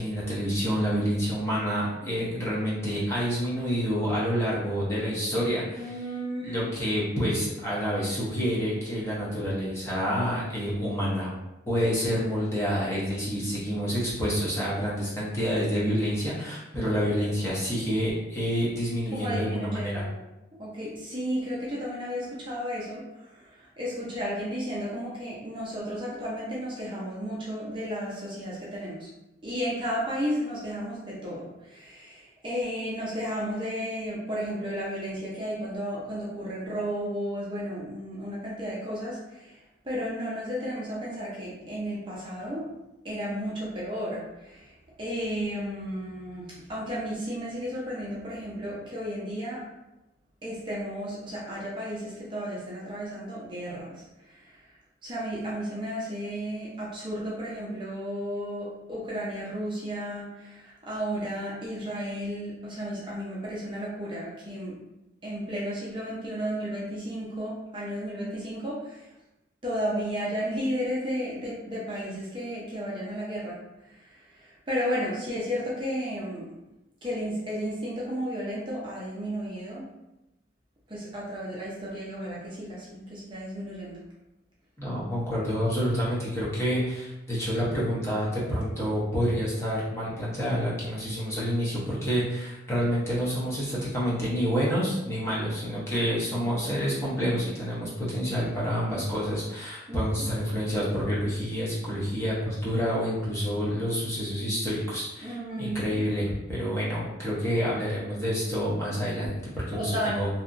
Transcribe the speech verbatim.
en la televisión, la violencia humana eh, realmente ha disminuido a lo largo de la historia, lo que pues a la vez sugiere que la naturaleza eh, humana puede ser moldeada, es decir, seguimos expuestos a grandes cantidades de violencia, pero la violencia sigue eh, disminuyendo de alguna manera. Ok, sí, creo que yo también había escuchado eso. Escuché a alguien diciendo como que nosotros actualmente nos quejamos mucho de las sociedades que tenemos. Y en cada país nos quejamos de todo. Eh, nos quejamos de, por ejemplo, de la violencia que hay cuando, cuando ocurren robos, bueno, un- una cantidad de cosas, pero no nos detenemos a pensar que en el pasado era mucho peor. Eh, mm, aunque a mí sí me sigue sorprendiendo, por ejemplo, que hoy en día estemos, o sea, haya países que todavía estén atravesando guerras. O sea, a mí, a mí se me hace absurdo, por ejemplo, Ucrania, Rusia, ahora Israel. O sea, a mí, a mí me parece una locura que en, en pleno siglo veintiuno, dos mil veinticinco, año dos mil veinticinco, todavía hayan líderes de, de- de países que, que vayan a la guerra. Pero bueno, sí es cierto que, que el, ins- el instinto como violento ha disminuido pues a través de la historia y ojalá que siga así, que siga disminuyendo. No, concuerdo absolutamente. Creo que, de hecho, la pregunta de pronto podría estar mal planteada, la que nos hicimos al inicio, porque realmente no somos estáticamente ni buenos ni malos, sino que somos seres complejos y tenemos potencial para ambas cosas. Podemos estar influenciados por biología, psicología, cultura o incluso los sucesos históricos. Mm, Increíble, pero bueno, creo que hablaremos de esto más adelante porque justo total. tengo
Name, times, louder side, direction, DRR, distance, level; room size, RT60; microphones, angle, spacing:
voice 1, 0.0-6.2 6.4-11.3 11.7-20.0 84.8-109.3 109.5-110.3, equal, 15° left, -7 dB, 0.6 m, -28 dB
voice 2, 5.8-6.6 14.2-14.4 19.1-20.2 20.6-23.0 23.8-29.1 29.4-39.2 39.9-42.6 43.0-44.2 45.0-46.4 46.7-49.6 50.4-53.9 55.0-60.3 60.9-64.7 65.2-68.8 69.6-73.6 74.7-76.5 77.0-79.8 80.9-84.0 99.9-100.1 105.2-106.0 109.7-110.3, equal, 25° right, -6 dB, 0.5 m, -33 dB
2.8 x 2.3 x 2.5 m, 0.95 s
head